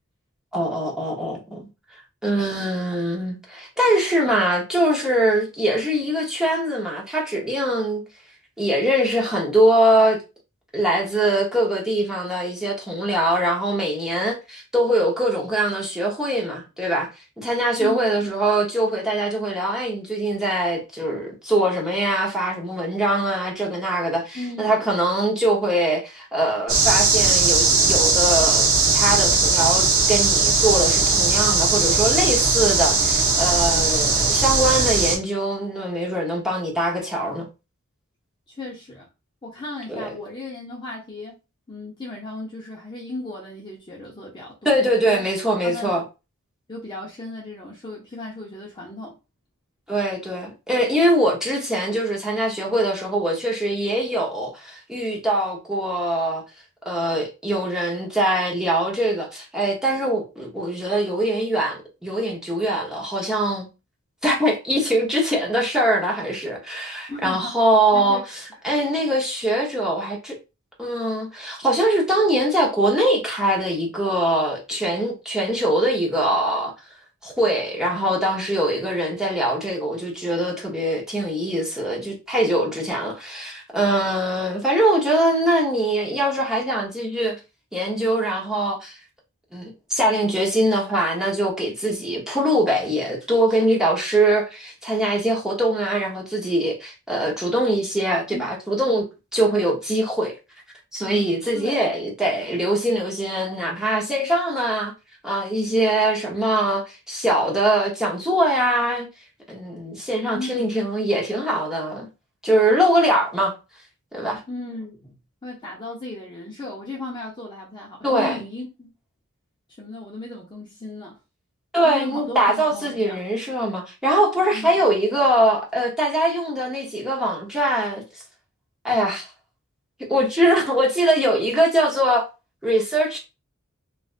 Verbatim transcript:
哦哦哦哦哦，嗯，但是嘛，就是也是一个圈子嘛，他指定也认识很多来自各个地方的一些同僚，然后每年都会有各种各样的学会嘛，对吧？你参加学会的时候，就会大家就会聊，哎，你最近在就是做什么呀？发什么文章啊？这个那个的。那他嗯可能就会呃发现有有的其他的图条跟你做的是同样的，或者说类似的呃相关的研究，那没准儿能帮你搭个桥儿呢。确实，我看了一下，对，我这个研究话题，嗯，基本上就是还是英国的那些学者做的比较多，因为对对对，没错他们没错。有比较深的这种社会批判社会学的传统。对对，呃，因为我之前就是参加学会的时候，我确实也有遇到过，呃，有人在聊这个，哎，但是我我觉得有点远，有点久远了，好像在疫情之前的事儿了，还是，然后，那确实，哎，那个学者我还真。嗯，好像是当年在国内开的一个全全球的一个会，然后当时有一个人在聊这个，我就觉得特别挺有意思的，就太久之前了。嗯，反正我觉得，那你要是还想继续研究，然后嗯下定决心的话，那就给自己铺路呗，也多跟你导师参加一些活动啊，然后自己呃主动一些，对吧？主动就会有机会。所以自己对，也得留心留心，哪怕线上的啊一些什么小的讲座呀，嗯，线上听一嗯听也挺好的，就是露个脸儿嘛，对吧？嗯，会打造自己的人设，我这方面做的还不太好，因为语对，音什么的我都没怎么更新呢，因为对你有好多不同的打造自己头像。人设嘛，然后不是还嗯有一个呃大家用的那几个网站，哎呀，我知道，我记得有一个叫做 Research。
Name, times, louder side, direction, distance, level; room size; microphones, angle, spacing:
voice 1, 0.5-1.6 2.2-8.0 8.6-10.2 10.7-17.1 17.4-37.5 39.9-40.1 44.6-46.0 49.9-56.4 56.8-63.7 64.2-70.3 70.8-76.7 77.2-87.4 87.7-89.0 89.5-99.1 99.3-100.3 100.9-104.9 105.2-109.1 109.5-112.1 112.4-113.5 114.1-114.4 118.0-118.4 121.7-128.0 128.8-129.3 130.1-132.2 132.6-133.2, right 1 dB, 5° right, 0.9 m, -22 dB
voice 2, 17.8-18.2 24.3-24.7 38.5-39.1 39.4-41.4 41.7-45.2 45.6-46.0 46.7-49.2 67.1-67.6 67.9-68.2 98.3-98.4 101.5-102.0 110.3-110.8 114.5-115.2 115.4-118.9 119.8-121.2 121.8-123.2 124.5-124.7, left 2 dB, 20° left, 0.7 m, -35 dB
sound 1, 26.7-35.2, right 4 dB, 65° right, 0.9 m, -19 dB
3.2 x 2.5 x 2.5 m
head